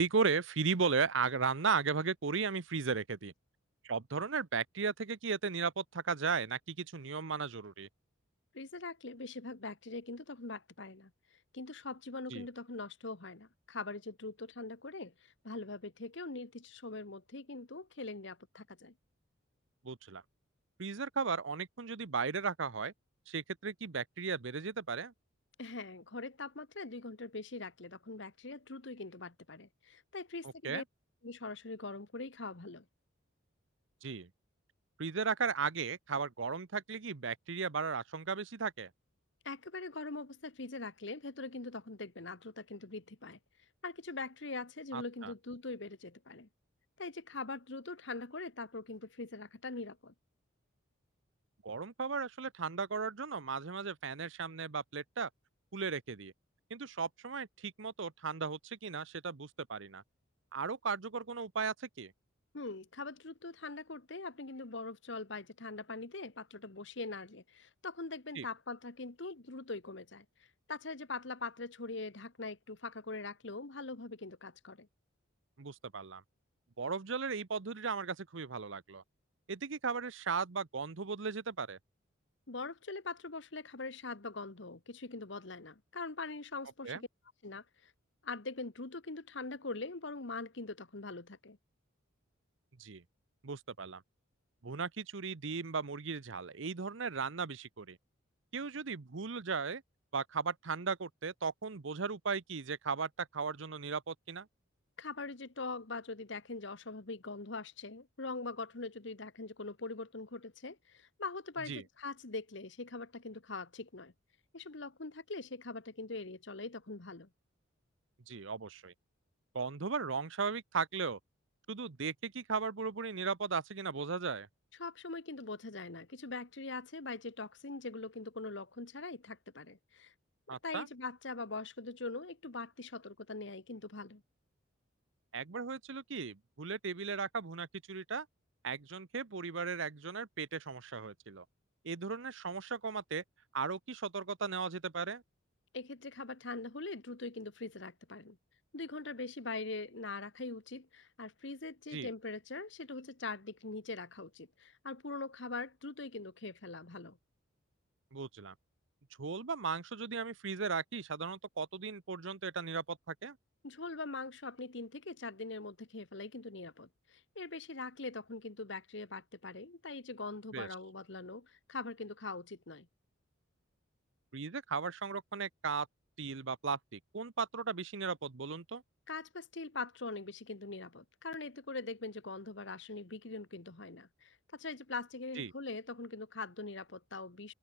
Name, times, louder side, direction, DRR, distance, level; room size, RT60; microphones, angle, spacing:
voice 1, 0.0-3.3 3.8-7.9 12.3-12.5 19.8-20.2 20.8-22.9 23.3-25.1 30.6-30.8 34.0-34.3 35.0-38.9 44.9-45.3 51.6-55.3 55.7-56.3 56.7-60.0 60.5-62.1 68.4-68.5 75.6-76.2 76.8-79.0 79.5-81.8 86.8-87.0 92.8-93.0 93.4-94.0 94.6-98.0 98.5-99.8 100.1-104.5 111.7-111.8 118.3-118.9 119.5-121.2 121.7-124.5 130.5-130.9 135.3-138.3 138.6-141.4 141.8-143.2 143.5-145.2 151.9-152.1 158.1-158.5 159.2-163.4 170.5-170.7 174.3-175.9 176.2-178.8 185.4-185.5, right 5 dB, 70° right, 0.8 m, -36 dB
voice 2, 8.5-11.1 11.5-18.9 25.6-30.8 31.2-32.8 39.4-43.4 43.8-46.5 47.0-50.1 62.5-70.2 70.7-74.9 82.5-87.1 87.4-87.9 88.2-91.6 105.0-114.1 114.5-117.3 124.8-130.1 130.5-134.2 145.7-148.4 148.7-157.2 163.6-172.9 179.1-187.5, left 3 dB, 60° left, 1.3 m, -42 dB
open air
head